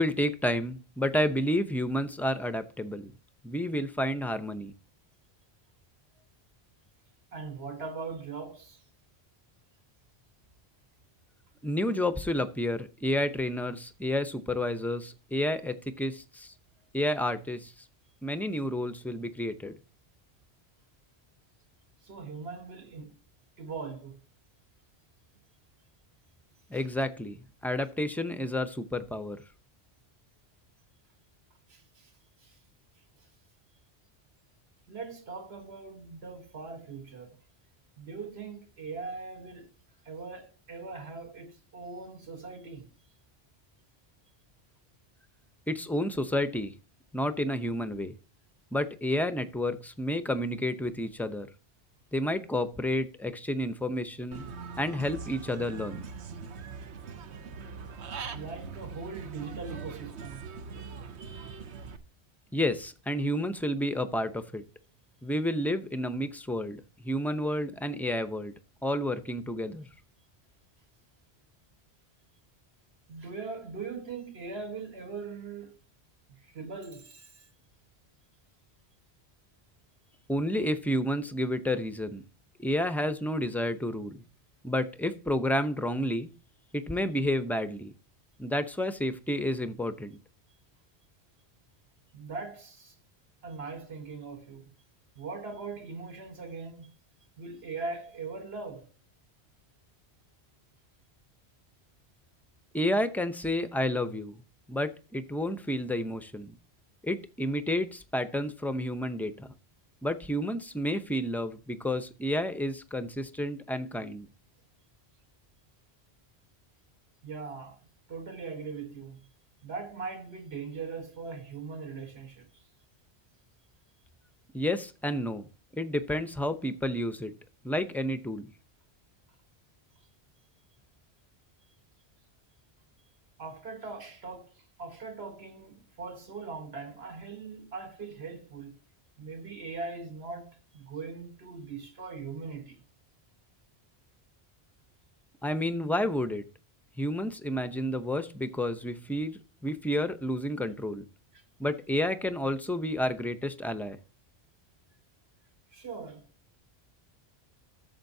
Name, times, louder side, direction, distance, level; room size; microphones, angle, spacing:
voice 1, 0.0-3.1 3.4-4.7 11.6-16.5 16.9-17.7 18.2-19.7 26.7-29.4 45.7-46.7 47.1-48.2 48.7-51.5 52.1-54.4 54.8-56.0 62.5-64.6 65.2-68.5 68.8-69.9 80.3-82.2 82.6-84.2 84.6-86.3 86.7-87.9 88.4-90.2 102.7-104.4 104.7-106.6 107.0-109.5 110.0-114.3 124.5-125.4 125.7-127.3 127.6-128.5 145.4-146.4 147.0-151.0 151.6-154.0, left 1 dB, ahead, 0.4 m, -30 dB
voice 2, 7.3-8.8 22.0-23.1 23.6-24.2 26.7-26.8 31.7-32.1 32.4-32.6 33.2-33.3 34.9-37.4 38.0-39.7 40.0-42.9 58.3-60.4 73.1-75.8 76.3-77.5 92.1-93.0 93.4-94.7 95.1-96.9 97.4-98.9 117.2-117.8 118.1-119.2 119.6-122.6 133.4-138.7 139.2-142.8 151.3-151.4 155.7-156.2, right 4 dB, 70° right, 1.6 m, -40 dB
Human voice / Bird, 54.3-62.0, right 5 dB, 90° right, 1.1 m, -42 dB
13.5 x 7.1 x 2.7 m
omnidirectional pair, 1.1 m